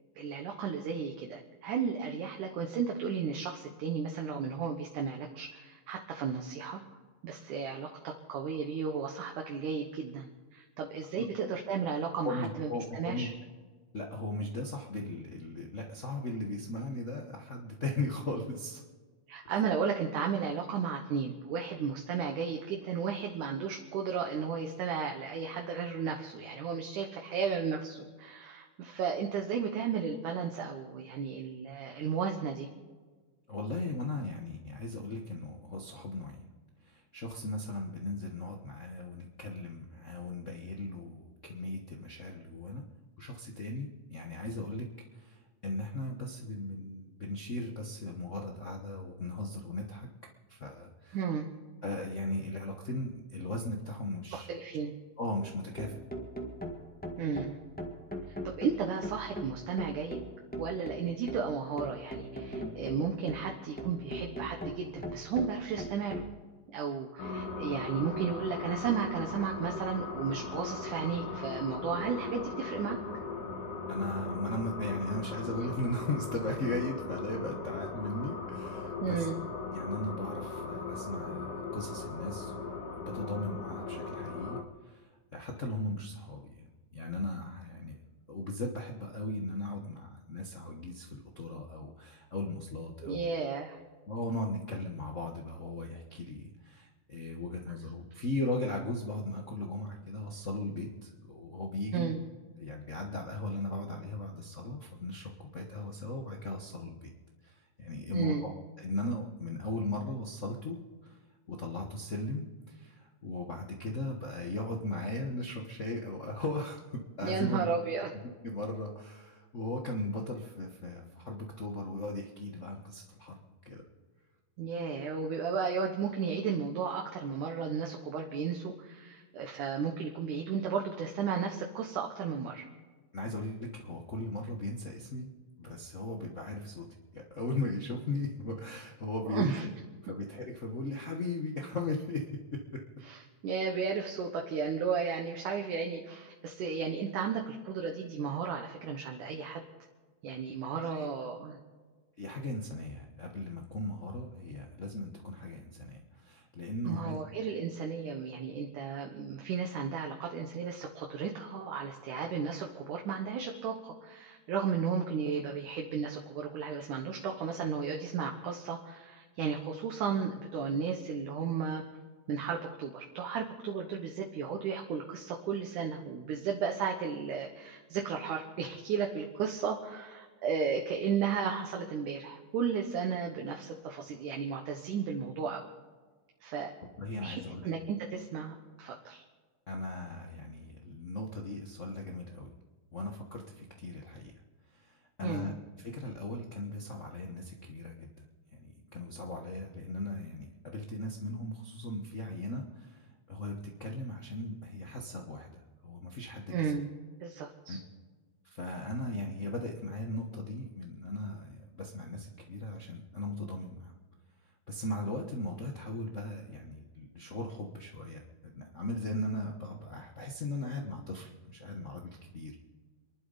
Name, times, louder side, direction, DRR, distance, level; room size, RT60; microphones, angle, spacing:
voice 1, 0.2-6.8 7.2-13.3 19.3-32.7 51.1-51.5 54.3-54.9 57.2-57.6 58.4-60.2 60.6-66.2 66.7-73.2 79.0-79.4 93.0-93.8 101.9-102.2 108.1-108.4 117.2-118.1 124.6-132.7 139.2-139.7 143.0-149.6 150.2-151.6 156.8-171.8 172.3-185.7 186.4-186.7 187.2-189.2 195.2-195.5 206.5-206.9 207.2-207.8, right 6 dB, 80° right, 1 dB, 2.7 m, -34 dB
voice 2, 12.2-13.3 13.9-18.8 33.5-36.5 36.8-42.8 43.2-44.9 45.1-50.1 50.5-51.2 51.8-54.5 55.2-56.0 73.9-79.2 79.7-88.0 88.3-93.3 94.1-102.1 102.6-107.1 107.4-111.2 111.5-117.7 118.4-123.4 123.6-123.8 133.1-135.3 135.6-136.9 137.1-139.7 140.0-142.3 142.5-142.8 150.8-151.1 152.2-157.2 187.0-187.6 189.7-192.5 192.9-194.4 194.7-198.1 198.5-206.6 207.7-207.8 208.4-213.9 214.7-222.6, left 2 dB, 80° left, 2 dB, 0.6 m, -37 dB
sound 1, 55.4-66.3, right 1 dB, 5° left, 0.8 m, -40 dB
sound 2, 67.2-84.6, left 4 dB, 55° left, 2.2 m, -39 dB
29.0 x 11.5 x 4.1 m, 1.4 s
omnidirectional pair, 3.6 m